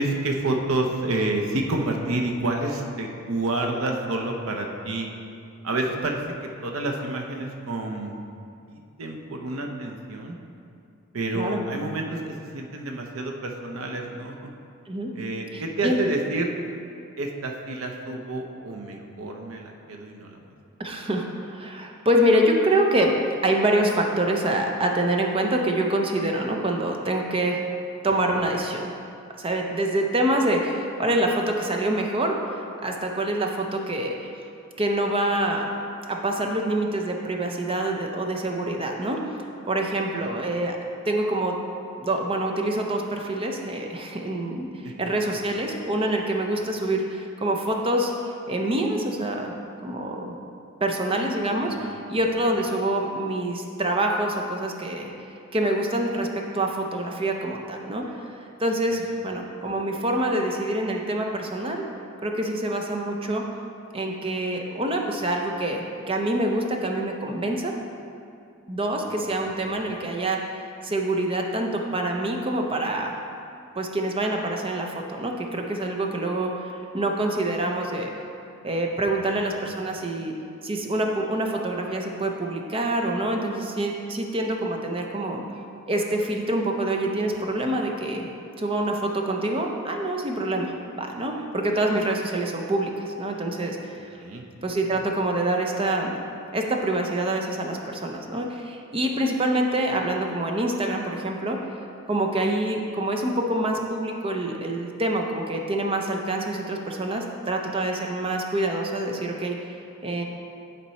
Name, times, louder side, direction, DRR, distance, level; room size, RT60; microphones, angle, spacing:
voice 1, 0.0-5.1 5.6-6.2 6.6-8.2 8.7-10.4 11.1-14.5 15.1-16.5 17.2-20.4 40.2-40.3 44.8-44.9 51.7-52.0 69.1-69.2 79.3-79.4 94.2-94.4, right 2 dB, 70° right, 1 dB, 0.8 m, -29 dB
voice 2, 15.5-15.9 20.8-27.6 28.0-28.9 29.4-32.4 32.8-34.1 34.8-35.7 36.1-39.2 39.7-40.8 41.0-41.6 42.0-48.1 48.5-49.5 49.8-50.3 50.8-55.1 55.5-56.3 56.5-58.1 58.6-61.8 62.2-63.5 63.9-67.7 68.7-73.2 73.8-78.1 78.6-80.3 80.6-85.4 85.9-88.3 88.6-94.0 94.6-96.1 96.5-101.6 102.1-109.8 110.0-110.2, right 1 dB, 25° right, 2 dB, 0.6 m, -26 dB
10.5 x 4.4 x 4.2 m, 2.5 s
head